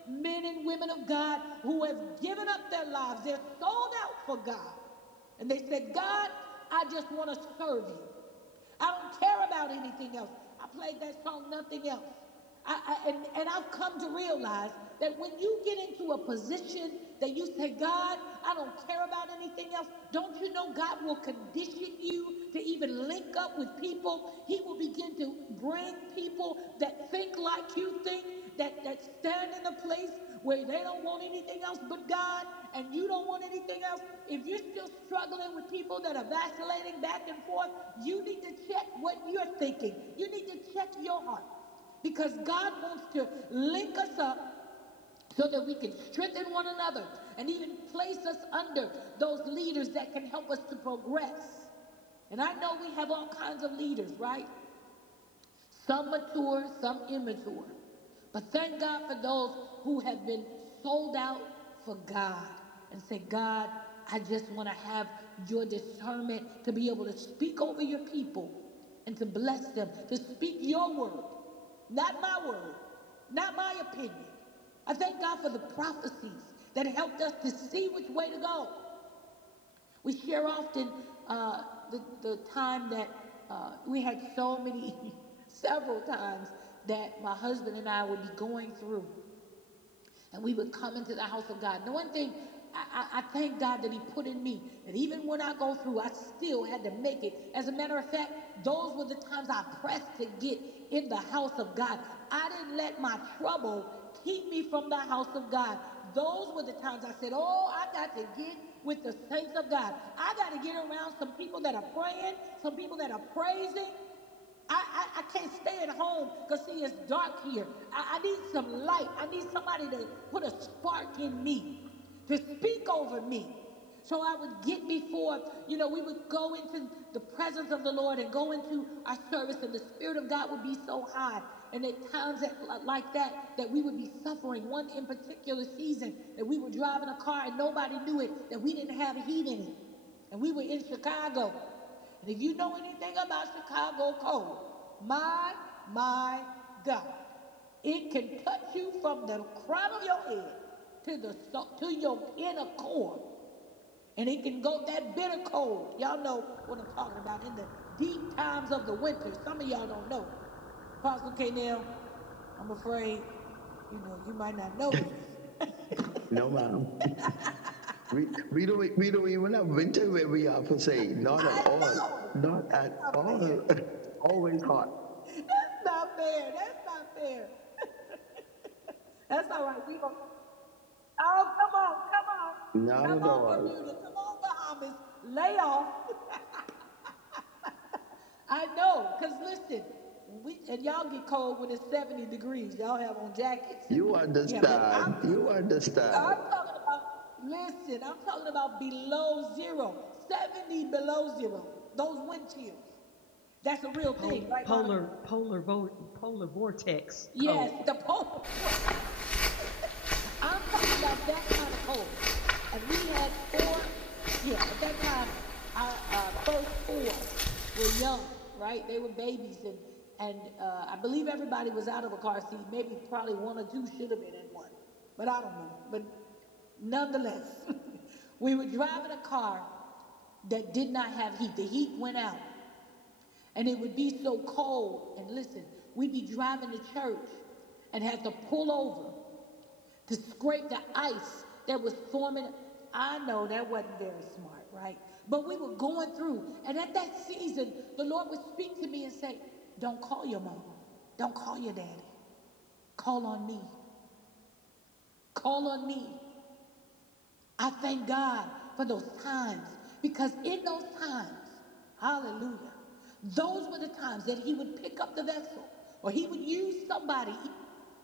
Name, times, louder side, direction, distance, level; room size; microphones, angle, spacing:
voice 1, 0.1-4.7 5.4-6.3 6.7-8.1 8.8-10.3 10.6-12.0 12.6-14.7 15.0-16.9 17.2-19.9 20.1-24.2 24.5-28.3 28.6-29.0 29.2-32.5 32.7-34.0 34.3-37.7 37.9-41.4 42.0-44.4 45.3-51.3 52.3-54.5 55.8-57.7 58.3-59.5 59.8-60.5 60.8-61.4 61.9-62.5 62.9-63.7 64.1-65.1 65.4-68.5 69.1-71.2 71.9-72.8 73.3-74.3 74.9-76.4 76.7-78.7 80.0-80.9 81.3-83.1 83.5-85.1 85.6-86.5 86.8-89.1 90.3-92.3 92.7-94.6 94.9-98.3 98.6-100.6 100.9-103.8 104.2-105.8 106.0-108.6 108.8-112.4 112.6-113.9 114.7-120.1 120.3-120.5 120.8-121.7 122.3-123.5 124.1-125.4 125.7-131.4 131.7-133.3 133.6-135.2 135.5-136.1 136.4-139.7 140.3-141.5 142.2-144.6 145.0-145.6 145.8-146.4 146.8-147.1 147.8-150.5 151.1-153.2 154.2-157.7 158.0-160.3 161.0-161.9 162.6-163.2 163.9-165.1 165.6-166.3 167.0-168.1 171.4-172.3 173.0-173.6 175.3-177.5 177.8-178.2 179.3-180.1 181.2-182.5 183.0-184.9 185.2-186.7 187.0-187.7 188.5-189.8 190.3-194.0 194.4-195.4 196.1-197.0 197.4-199.9 200.3-202.8 203.6-204.8 207.3-208.7 209.5-212.2 212.7-214.0 214.4-215.3 215.7-217.3 217.7-219.8 220.2-224.7 225.2-226.1 226.8-227.8 228.1-229.6 230.4-232.4 233.5-235.7 235.9-237.2 237.9-239.1 240.1-241.4 241.7-242.5 242.9-245.0 245.3-247.7 248.0-249.4 249.8-250.7 251.2-252.0 253.0-253.7 255.4-256.1 257.6-258.5 258.8-259.7 260.0-261.3 262.0-262.7 263.2-265.7 266.0-267.5, right 2 dB, 20° right, 0.8 m, -35 dB
sound 1, 118.3-122.7, equal, 65° right, 2.0 m, -53 dB
sound 2, 156.5-164.8, left 1 dB, 85° left, 5.0 m, -49 dB
voice 2, 166.3-166.9 168.1-172.0 172.3-173.8 174.2-174.9 182.7-183.7 193.9-196.3, right 4 dB, 80° right, 0.7 m, -27 dB
voice 3, 204.2-207.7 208.6-208.8, left 5 dB, 55° left, 0.4 m, -34 dB
sound 3, 208.4-218.0, left 1 dB, 5° left, 1.0 m, -34 dB
29.5 x 20.5 x 6.2 m
head